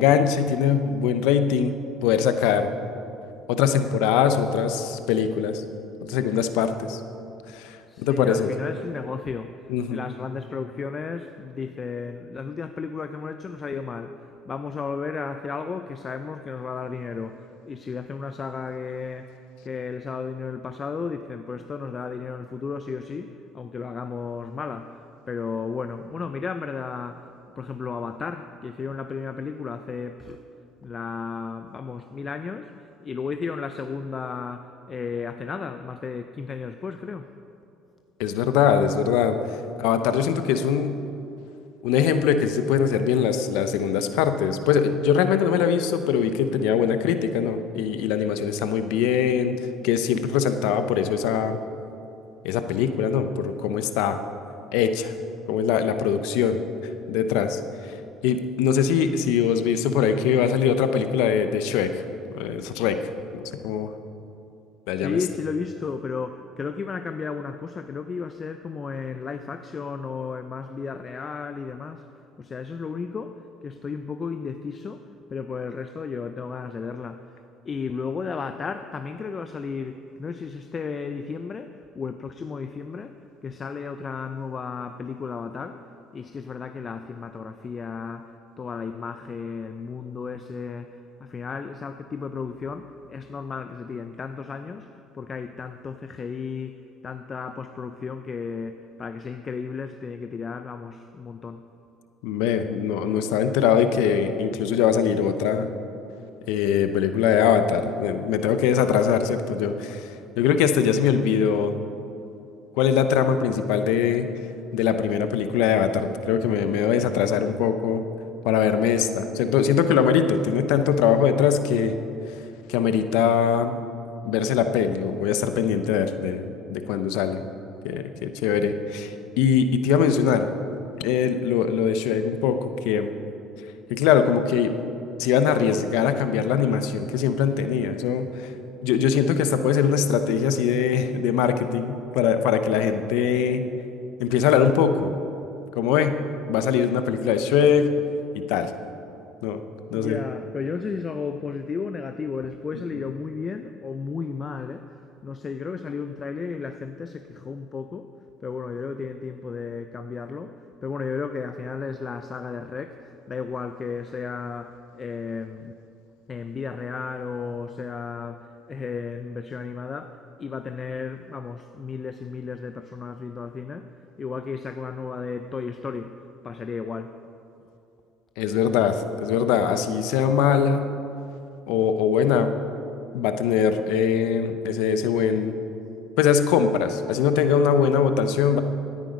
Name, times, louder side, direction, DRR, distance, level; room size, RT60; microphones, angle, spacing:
voice 1, 0.0-1.7 2.0-2.7 3.5-5.6 6.1-7.0 7.5-8.5 9.7-10.1 38.2-39.4 39.8-40.9 41.8-49.5 49.8-51.6 52.4-54.2 54.7-55.1 55.5-56.6 57.1-58.0 58.2-62.0 62.3-63.0 63.3-63.9 64.9-65.2 102.2-105.7 106.5-111.8 112.8-114.3 114.7-118.0 118.4-121.9 122.7-123.8 124.2-127.4 127.8-130.5 131.0-133.1 133.9-134.7 135.2-138.5 138.8-143.6 144.2-145.1 145.8-146.2 146.5-147.9 148.3-148.7 149.4-149.6 149.9-150.2 178.4-180.9 181.7-182.5 183.1-185.5 186.2-188.6, left 8 dB, 80° left, 9 dB, 0.8 m, -22 dB
voice 2, 7.9-9.5 9.9-19.4 19.6-27.3 27.6-30.4 30.8-37.3 64.9-72.1 72.4-77.3 77.7-83.2 83.4-85.8 86.1-90.9 91.2-101.6 149.9-155.0 155.2-158.1 158.4-165.7 166.3-173.9 174.2-176.2 176.4-177.1, left 5 dB, 35° left, 8 dB, 0.5 m, -33 dB
16.0 x 9.2 x 5.2 m, 2.7 s
supercardioid pair, 85°, 0 cm